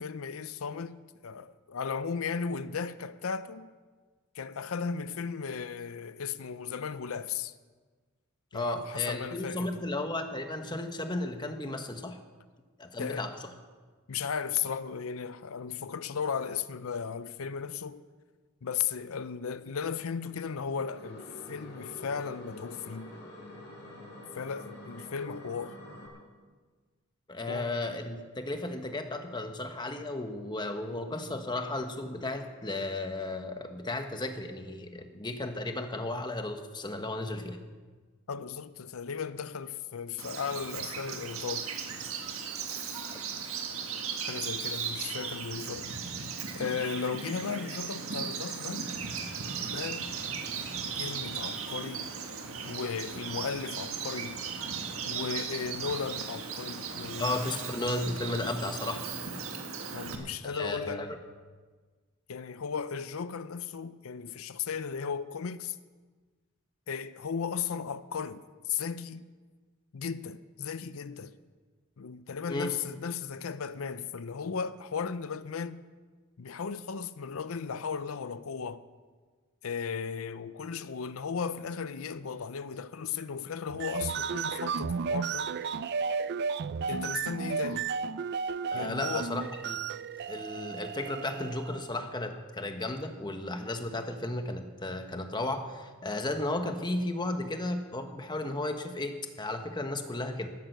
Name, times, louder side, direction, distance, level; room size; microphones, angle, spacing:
voice 1, 0.0-3.7 4.3-7.5 8.5-9.9 13.0-13.3 14.1-18.0 18.6-23.1 24.3-25.8 27.5-27.7 38.3-41.7 44.3-45.9 46.5-48.9 49.6-50.1 51.0-52.1 52.6-54.4 55.1-57.3 59.9-61.1 62.3-65.8 66.9-69.2 69.9-71.3 72.0-75.8 76.4-78.8 79.6-85.5 86.9-87.9 88.7-89.3, left 6 dB, 75° left, 0.6 m, -36 dB
voice 2, 8.5-12.2 12.8-13.3 27.3-37.6 57.2-59.1 60.4-61.2 72.5-72.7 88.7-89.8 90.2-100.5, left 2 dB, 20° left, 1.2 m, -34 dB
sound 1, 20.7-26.1, left 1 dB, 55° left, 4.2 m, -46 dB
Bird vocalization bird call bird song, 40.2-60.1, right 6 dB, 75° right, 1.7 m, -37 dB
sound 2, 83.7-92.0, right 5 dB, 50° right, 0.4 m, -33 dB
13.5 x 12.5 x 6.7 m
head